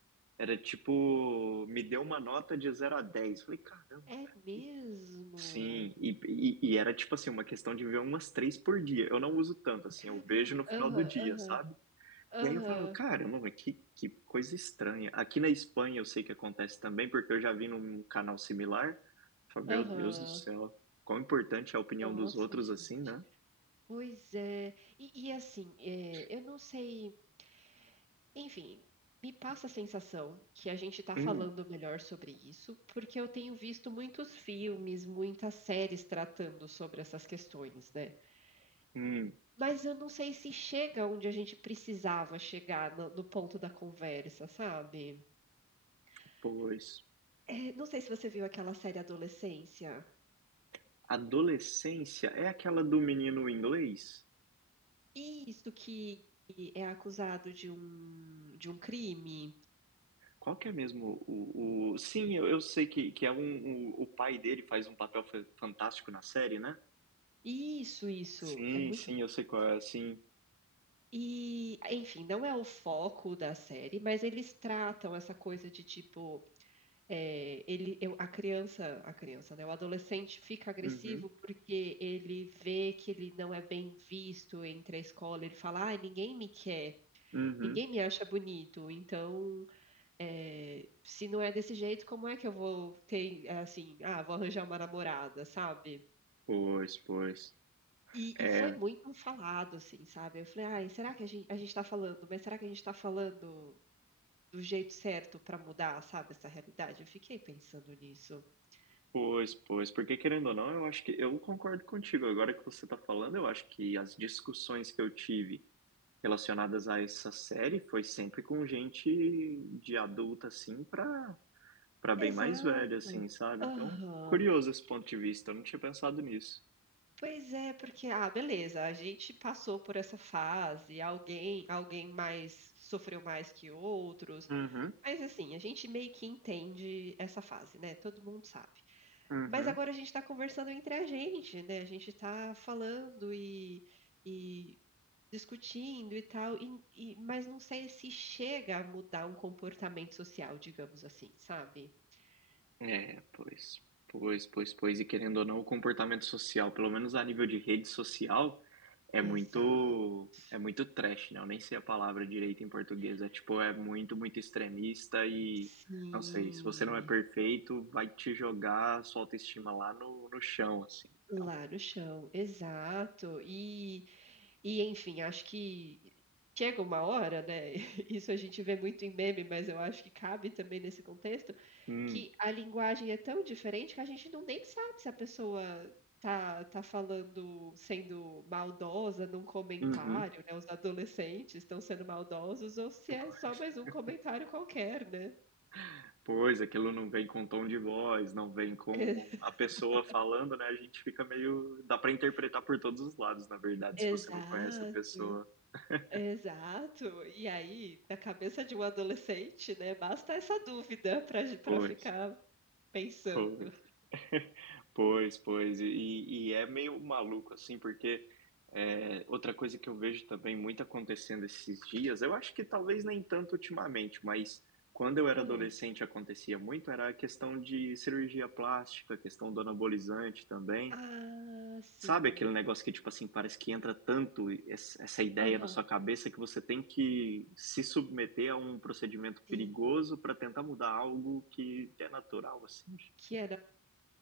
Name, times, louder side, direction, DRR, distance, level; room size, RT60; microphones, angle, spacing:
voice 1, 0.4-4.0 5.4-11.7 12.0-18.9 19.6-20.7 21.1-23.2 26.1-26.2 31.2-31.5 38.9-39.3 46.4-47.0 51.1-54.2 60.4-66.8 68.5-70.2 80.8-81.3 87.3-87.8 96.5-97.5 98.1-98.8 109.1-115.6 116.2-121.4 121.6-121.7 122.0-124.0 124.3-126.6 134.5-134.9 139.3-139.8 152.8-153.8 154.1-158.6 158.8-165.7 166.1-171.0 181.9-182.2 189.8-190.2 195.7-204.2 204.5-205.4 205.7-206.1 211.7-211.9 213.3-213.7 214.1-218.2 218.7-224.6 224.9-230.9 232.0-243.1, right 4 dB, 75° right, 18 dB, 0.8 m, -36 dB
voice 2, 4.1-5.9 10.1-11.6 12.3-13.0 19.7-20.4 22.0-22.6 23.9-27.1 27.4-28.0 28.3-28.8 29.2-38.6 39.6-45.2 46.1-46.4 47.5-50.0 55.1-56.2 56.6-59.5 67.4-69.1 71.1-76.4 77.1-86.9 87.2-87.4 87.6-96.0 98.1-103.8 104.5-108.4 122.2-123.2 123.6-124.4 127.2-134.5 135.0-139.2 139.5-144.0 144.2-144.7 145.3-151.9 152.3-152.4 159.2-159.9 160.3-160.5 163.0-163.1 165.7-167.1 171.3-176.0 176.6-185.9 186.2-195.3 198.9-199.5 204.0-205.4 206.1-212.4 212.9-213.7 225.3-225.7 230.9-232.2 235.4-235.8 239.5-239.7 243.2-243.6, right 2 dB, 30° right, 9 dB, 1.4 m, -41 dB
19.0 x 17.5 x 3.7 m, 0.37 s
head